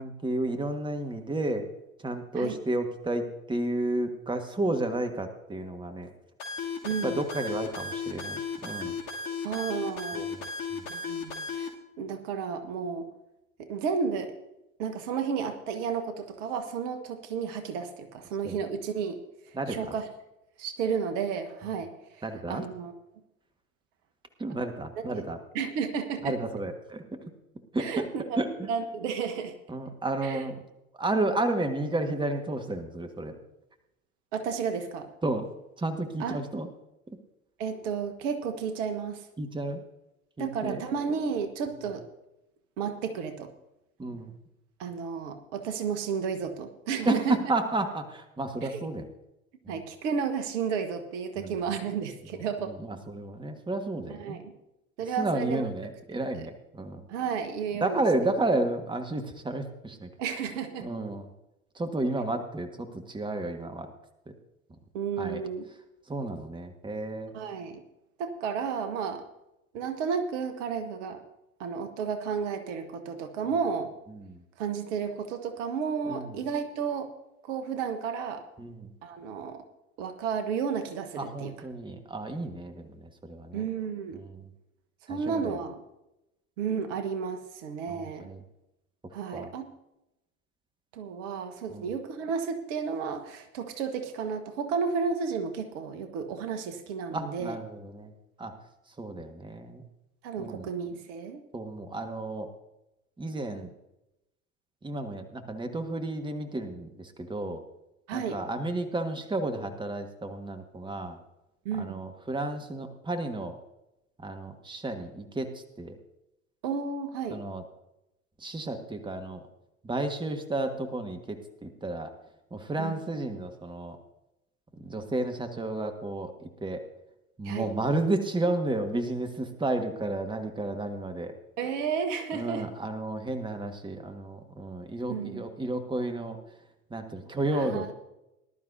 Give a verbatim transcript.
関係をいろんな意味でちゃんとしはい。ておきたいっていうか、そうじゃないかっていうのがね、やっぱどっかにはあるかもしれない。ああ、うん、だからもう全部なんかその日にあった嫌なこととかはその時に吐き出すというか、その日のうちに誰消化だしてるので、はい。誰だあの、誰だ誰だ誰だそれ。な、なんで、うん、あの、ある、ある面右から左に通したりもする、それ。私がですか？そう、ちゃんと聞いちゃうあ、人えっと、結構聞いちゃいます。聞いちゃう聞だいて。からたまにちょっと待ってくれと。うん。あの、私もしんどいぞと。まあ、そりゃそうだよ。はい、聞くのがしんどいぞっていう時もあるんですけど、うん、まあ、それはね、そりゃそうだよね。はい。それ素直はそれでに言うのね、偉いね。うん。はい、言うよだうから、にしてだから安心して喋ってるしね。うん。ちょっと今待って、ちょっと違うよ、今は。つって。ううんはい。ん。そうなのね。へはい。だから、まあ、なんとなく彼が、あの、夫が考えてることとかえ。うん。も、うん。感じてることとかも、意うん。外と、こう、普段から、うん。あの、わかるような気がすあ、るっていうか。本当に。あ、いいね。でもね、それはうね。うん。ん。そんな大丈夫だよ。のは、うん、ありますあ、本当ね。に。そっはい。か。あとは、そうですね、ようん。く話すっていうのは特徴的かなと。他のフランス人も結構よくお話好きなんあ、なるで、ほどね。あ、そうだよね。多分国うん。民性。そう思う。あの、以前、今もや、なんかネトフリで見てるんですけど、なんはい。かアメリカのシカゴで働いてた女の子が、うん。あの、フランスのパリの、あの、支社に行けっつって、おー、はい。その、支社っていうか、あの、買収したところに行けっつって言ったら、もうフランうん。ス人のその、女性の社長がこういて、もうはい。まるで違うんだよ。ビジネススタイルから何から何まで。うん、えあの、変な話、あの、うん、ー、う色、ん。色、色恋の、なんていうの、許容あ度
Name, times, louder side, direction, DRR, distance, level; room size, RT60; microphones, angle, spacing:
voice 1, 0.0-1.6 2.0-6.1 7.0-9.0 10.1-10.4 18.4-18.6 19.5-19.9 22.2-22.6 24.4-25.4 26.2-27.0 27.7-28.1 28.4-28.7 29.7-30.5 31.0-33.4 35.2-35.5 35.8-36.7 39.4-39.8 40.4-40.8 44.0-44.3 47.0-49.1 49.6-49.8 51.4-51.6 52.7-54.4 55.2-57.0 57.8-60.1 60.8-61.3 61.7-63.9 64.7-64.8 65.2-65.4 66.1-67.3 74.3-74.4 76.1-76.3 78.6-78.9 81.2-83.6 84.1-84.5 85.1-85.5 87.9-88.4 89.3-89.5 91.7-91.9 97.1-98.1 98.4-98.5 99.0-99.8 100.4-100.7 101.5-102.5 103.2-103.7 104.8-107.6 108.1-111.2 111.7-113.6 114.2-116.0 117.3-117.6 118.4-119.4 119.8-122.1 122.5-124.0 124.8-126.3 126.6-126.8 127.4-131.3 132.3-136.4 136.9-137.9, right 2 dB, 10° right, 6 dB, 1.6 m, -32 dB
sound 1, 6.4-11.7, left 5 dB, 60° left, 2.8 m, -35 dB
voice 2, 6.8-7.2 9.4-10.2 10.9-11.7 12.0-13.1 13.6-14.3 14.8-19.2 19.5-20.1 20.6-22.9 25.1-25.2 25.5-26.4 27.8-28.4 28.7-29.5 30.2-30.5 34.3-35.1 36.2-36.4 37.6-39.3 40.4-42.0 42.8-43.5 44.8-47.4 48.6-48.9 49.7-52.7 54.1-54.5 55.0-55.6 56.3-56.5 57.1-58.0 60.2-60.9 64.9-65.6 67.3-67.8 68.2-69.2 69.7-71.2 71.6-73.9 74.6-77.1 77.4-78.4 79.0-79.6 80.0-81.5 83.5-84.2 85.1-85.8 86.6-88.3 89.1-89.7 90.9-97.6 100.2-101.4 108.1-108.4 111.6-112.0 116.6-117.4 122.8-123.0 127.4-127.7 131.6-132.7 135.1-135.4 137.5-137.9, right 6 dB, 65° right, 7 dB, 1.5 m, -32 dB
20.0 x 12.0 x 2.7 m, 0.90 s
figure-of-eight pair, 75°, 40 cm